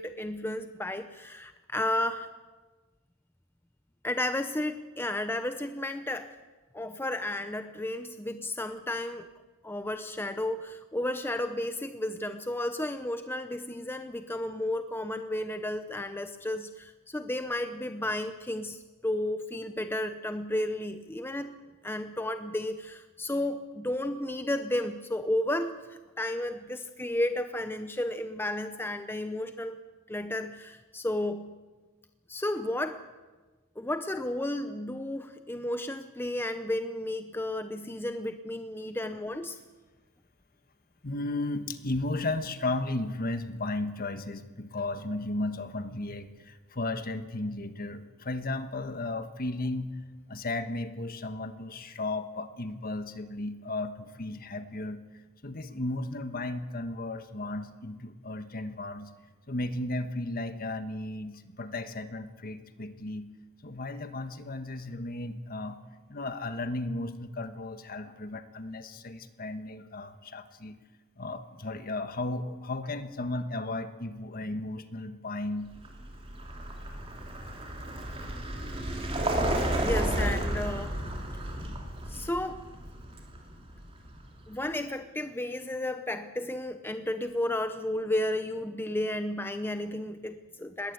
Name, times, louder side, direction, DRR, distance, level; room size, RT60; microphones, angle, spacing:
voice 1, 0.0-2.3 4.0-6.3 6.7-9.3 9.6-21.5 21.8-29.8 30.1-31.5 32.3-33.0 33.8-39.6 79.8-81.0 82.1-82.6 84.5-90.9, left 1 dB, 10° left, 9 dB, 0.7 m, -33 dB
voice 2, 41.0-55.0 55.4-59.1 59.5-63.3 63.6-65.8 66.1-70.8 71.2-75.7 78.0-78.1, left 2 dB, 45° left, 9 dB, 1.4 m, -35 dB
Vehicle, 75.7-84.5, right 1 dB, 25° right, 3.2 m, -32 dB
20.5 x 17.5 x 8.4 m, 1.3 s
head